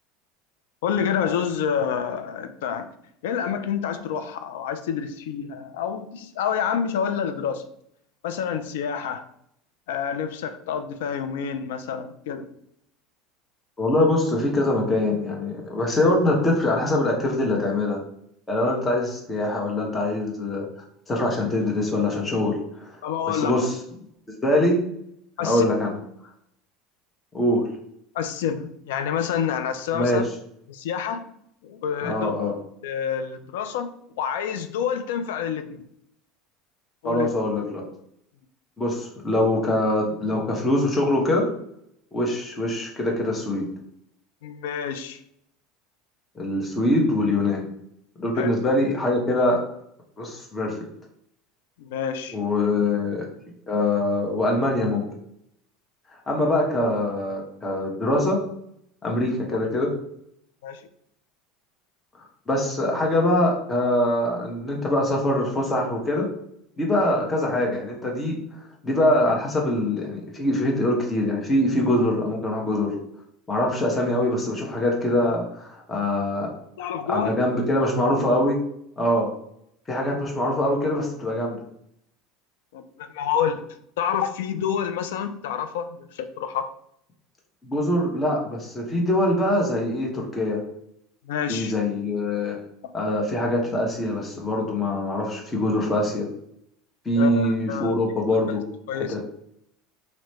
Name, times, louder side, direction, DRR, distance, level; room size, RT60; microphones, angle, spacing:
voice 1, 0.8-2.9 3.2-7.6 8.2-9.2 9.9-12.5 23.0-23.7 25.4-25.6 28.1-30.3 30.7-31.3 31.6-32.3 32.8-33.9 34.2-35.8 37.0-37.3 44.4-45.2 48.4-48.5 51.8-52.4 60.6-60.8 76.8-77.5 82.7-83.7 84.0-86.7 91.3-91.7 97.2-98.0 98.5-98.6 98.9-99.2, left 8 dB, 70° left, 9 dB, 0.3 m, -28 dB
voice 2, 13.8-18.0 18.5-20.7 21.1-22.9 23.3-23.8 24.3-24.8 25.4-26.0 27.3-27.6 29.9-30.2 32.0-32.5 37.0-37.8 38.8-41.4 42.1-43.6 46.4-47.7 48.2-49.6 50.2-50.8 52.3-53.2 53.7-55.0 56.3-58.4 59.0-59.9 62.5-66.3 66.8-68.4 68.8-72.9 73.5-76.5 76.8-78.6 79.0-79.3 79.9-81.6 87.6-90.6 91.5-92.6 92.9-96.3 97.0-98.6 98.9-99.2, left 1 dB, 20° left, -1 dB, 0.9 m, -23 dB
3.0 x 2.1 x 4.1 m, 0.72 s
hypercardioid pair, 75°, 0 cm